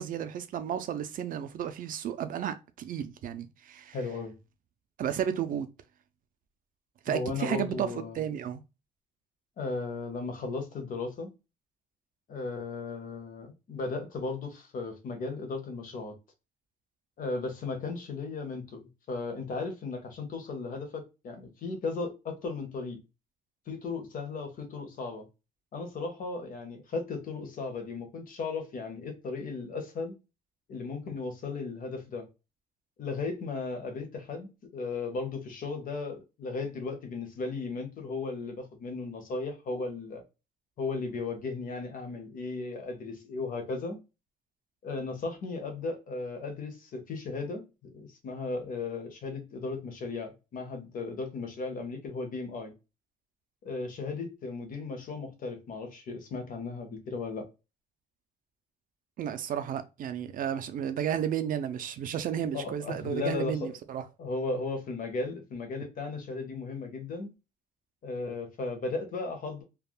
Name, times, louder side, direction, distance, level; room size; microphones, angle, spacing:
voice 1, 0.0-4.0 5.0-5.7 7.1-7.9 8.1-8.6 59.2-64.0, right 9 dB, 55° right, 0.5 m, -32 dB
voice 2, 3.9-4.3 7.1-8.2 9.6-11.3 12.3-16.1 17.2-23.0 23.7-25.3 25.7-30.1 30.7-32.2 33.0-40.2 40.8-44.0 44.8-47.6 47.9-52.7 53.6-57.5 62.5-63.7 64.2-67.3 68.0-69.6, left 3 dB, 55° left, 1.1 m, -36 dB
3.5 x 2.4 x 2.3 m
cardioid pair, 140°, 17 cm